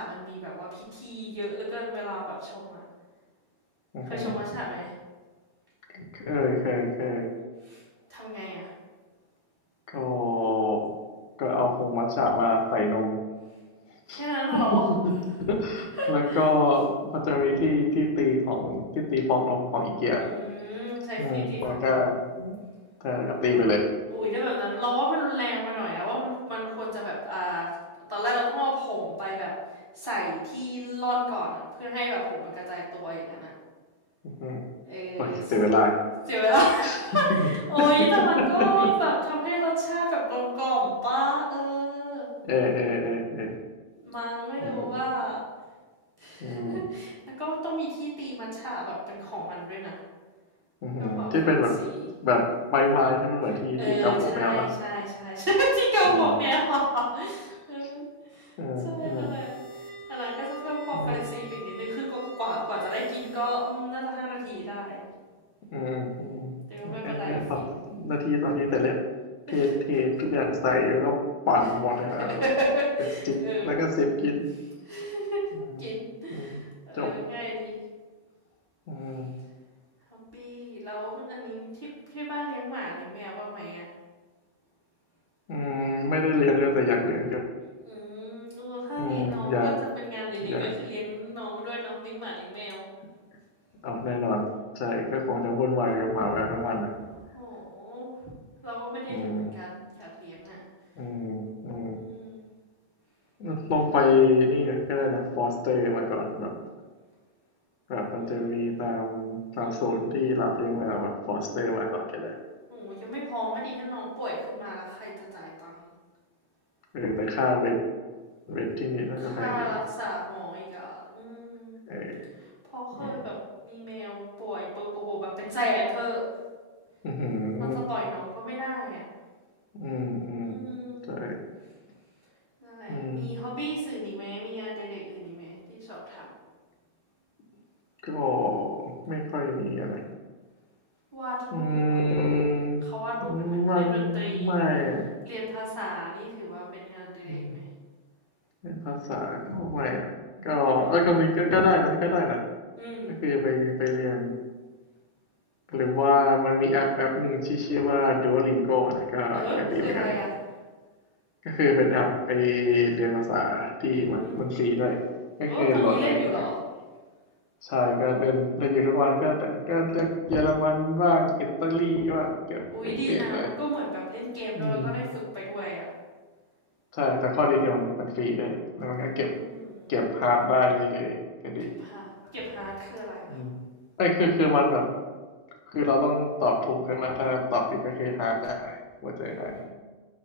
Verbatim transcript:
มันมีแบบว่าพิธีเยอะเหลือเกินเวลาแบบชงอ่ะเคยชงมัทฉะไหมเคยเคยเคยทำไงอ่ะก็ก็เอาผงมัทฉะมาใส่นมแค่นั้นหรอแล้วก็มันจะมีที่ที่ตีของที่ตีฟองนมของอีเกียใช้ตีตีแล้วก็ก็ตีไปเลยอุ้ยได้แบบนั้นเราว่ามันรุนแรงไปหน่อยนะว่ามันมันควรจะแบบอ่าตอนแรกเราต้องเอาผงไปแบบใส่ที่ร่อนก่อนเพื่อให้แบบผงมันกระจายตัวอย่างนั้นนะเออเสียเวลาเสียเวลาโอ้ยแต่มันก็แบบทำให้รสชาติแบบกลมกล่อมป้าเออเออเออเออเออมันไม่รู้ว่าแล้วก็ต้องมีที่ตีมัทฉะแบบเป็นของมันด้วยนะที่เป็นแบบแบบไม้ไม้ที่เหมือนที่ที่เกาหลีแมวใช่ใช่ใช่ที่เกาหลีแมวใช่เลยอันนั้นก็จะเพิ่มความแฟนซีอีกนิดนึงคือกว่ากว่าจะได้กินก็น่าจะห้านาทีได้อืมแต่ไม่เป็นไรนาทีตอนนี้แต่เล็กเทเททุกอย่างใส่แล้วก็ปั่นหมดเลยแล้วก็เสียบกินกินจบง่ายดีอืมแฮปปี้แล้วอันนี้ที่ที่บ้านเลี้ยงหมาเลี้ยงแมวบ้างไหมอ่ะอืมไม่ได้เลี้ยงเลยแต่อยากเลี้ยงอยู่อืมถ้ามีน้องก็จะเป็นงานดีๆก็คือเลี้ยงน้องด้วยน้องเลี้ยงหมาเลี้ยงแมวอ๋อแน่นอนใช่ก็คงจะวุ่นวายกับหมาแมวทั้งวันนะโอ้เราก็ไม่ได้เหมือนกันอยากเลี้ยงอ่ะอืมอืมลองไปนี่ก็ได้นะฟอสเตอร์มาก่อนแบบแบบมันจะมีตามตามศูนย์ที่รับเลี้ยงแมวแบบฟอสเตอร์มาก่อนก็ได้โอ้ยยังไม่พร้อมไม่ดีถ้าน้องป่วยขึ้นมาแล้วใครจะจ่ายตังค์เออแต่ค่าเวทเวทที่นี่น่าจะแพงค่ารักษาหมออีกอ่ะอืมเออพอเคยแบบมีแมวป่วยปุ๊บโอ้โหแบบเป็นแสนเธอมันจะปล่อยน้องก็ไม่ได้อ่ะอืมอืมใช่มีฮ็อบบี้สื่ออีกไหมมีงานเด็กๆอื่นอีกไหมที่ชอบทำก็ไม่ค่อยมีอะไรวาดรูปเขาวาดรูปเล่นดนตรีเรียนภาษานี่ถือว่าเป็นงานเด็กไหมเรียนภาษาก็ไม่ก็เออก็มีก็ได้นะก็ได้นะก็คือไปไปเรียนหรือว่ามันมีแอปแอปหนึ่งที่ชื่อว่า Duolingo นะก็ก็ดีเหมือนกันก็คือเป็นแอปไปเรียนภาษาที่มันมันฟรีด้วยก็คือโหลดเล่นอยู่หรอใช่ก็เล่นเล่นอยู่ทุกวันก็ก็จะเยอรมันบ้างอิตาลีบ้างก็อุ้ยดีนะก็เหมือนแบบเล่นเกมแล้วก็ได้ฝึกไปด้วยอ่ะใช่แต่ข้อดีที่มันมันฟรีด้วยแล้วมันก็เก็บเก็บฮาร์ดได้เรื่อยๆก็ดีเก็บฮาร์ดคืออะไรไอ้คือคือมันแบบคือเราต้องตอบถูกใช่ไหมถ้าตอบผิดก็คือฮาร์ดจะหายหัวใจหาย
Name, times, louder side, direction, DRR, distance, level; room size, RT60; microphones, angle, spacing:
voice 1, 0.0-2.8 4.0-4.9 7.7-7.8 8.1-8.7 14.1-14.9 16.0-16.5 20.2-22.0 24.1-27.8 28.1-33.5 34.8-35.4 36.3-42.3 44.0-45.4 46.2-50.0 51.0-52.0 53.8-58.1 58.3-58.5 58.8-59.6 60.1-65.1 66.7-67.8 69.5-69.7 72.0-73.7 74.8-77.7 80.1-81.7 82.1-83.9 87.8-92.9 97.3-98.1 98.6-100.6 101.9-102.4 103.8-103.9 108.2-108.8 109.6-110.0 112.7-115.9 119.2-121.7 122.7-126.3 127.6-129.1 130.4-131.0 132.6-136.2 141.1-142.0 142.8-144.5 145.2-147.6 150.7-150.9 152.8-153.2 159.3-160.3 164.0-164.6 165.5-166.6 172.7-175.1 175.3-175.9 178.8-179.9 181.8-183.4 189.2-189.7, equal, 20° right, -8 dB, 1.3 m, -31 dB
voice 2, 3.9-4.4 5.9-7.3 9.9-10.9 11.4-13.2 14.1-14.2 14.5-14.6 15.4-20.3 21.2-22.6 23.0-23.8 34.2-34.6 35.2-36.0 36.8-36.9 37.4-37.5 38.3-38.9 42.4-43.5 44.6-44.9 46.4-46.8 50.8-51.8 52.2-54.7 56.1-56.3 58.6-59.3 60.9-61.2 65.7-66.5 66.8-67.6 67.9-69.0 69.5-72.4 73.3-74.5 76.3-76.6 76.9-77.1 78.9-79.3 85.5-87.4 89.0-89.8 90.4-90.7 93.8-94.5 94.7-96.9 99.1-99.5 101.0-102.0 103.4-106.5 107.9-112.3 116.9-117.8 118.5-119.7 121.9-122.2 123.0-123.2 127.0-127.8 129.7-130.6 131.1-131.4 132.9-133.3 138.0-140.0 141.5-142.8 143.2-145.1 147.2-147.5 148.6-150.1 150.4-152.4 153.2-154.3 155.7-160.2 161.4-165.0 165.4-166.3 167.6-173.5 174.6-174.9 176.9-179.3 179.9-181.7 183.3-183.5 184.0-184.9 185.7-189.5, left 2 dB, 85° left, 2 dB, 1.0 m, -26 dB
sound 1, 58.9-63.8, right 1 dB, 40° right, 0.5 m, -44 dB
4.7 x 2.1 x 4.1 m, 1.3 s
omnidirectional pair, 1.2 m